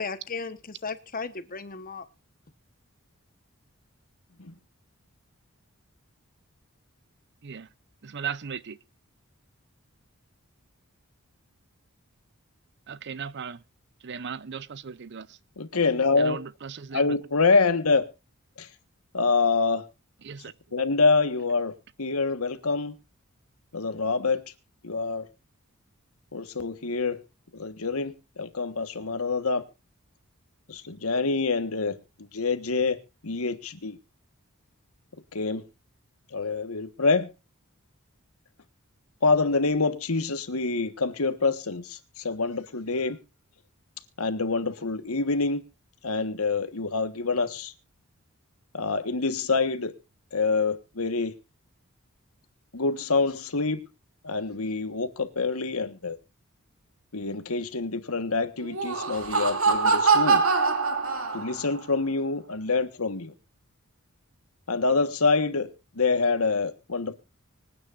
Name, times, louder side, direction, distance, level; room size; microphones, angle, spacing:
voice 1, 0.0-2.0, left 4 dB, 40° left, 1.2 m, -35 dB
voice 2, 8.0-8.8 12.9-13.6 14.0-15.3 16.2-17.0 20.2-20.5, right 7 dB, 50° right, 0.6 m, -36 dB
voice 3, 15.6-16.4 16.9-18.1 18.6-18.7 19.1-19.8 20.7-21.7 22.0-22.9 23.7-24.4 24.8-25.3 26.3-27.2 27.5-29.6 30.7-33.0 33.2-34.0 35.3-35.7 36.3-37.3 39.2-43.2 44.2-45.6 46.0-47.7 48.7-49.9 50.3-51.3 52.7-53.9 54.2-56.2 57.1-60.4 61.3-63.3 64.7-65.7 65.9-67.1, left 4 dB, 75° left, 1.4 m, -26 dB
Laughter, 58.6-61.8, right 4 dB, 65° right, 2.8 m, -23 dB
25.0 x 9.4 x 2.5 m
head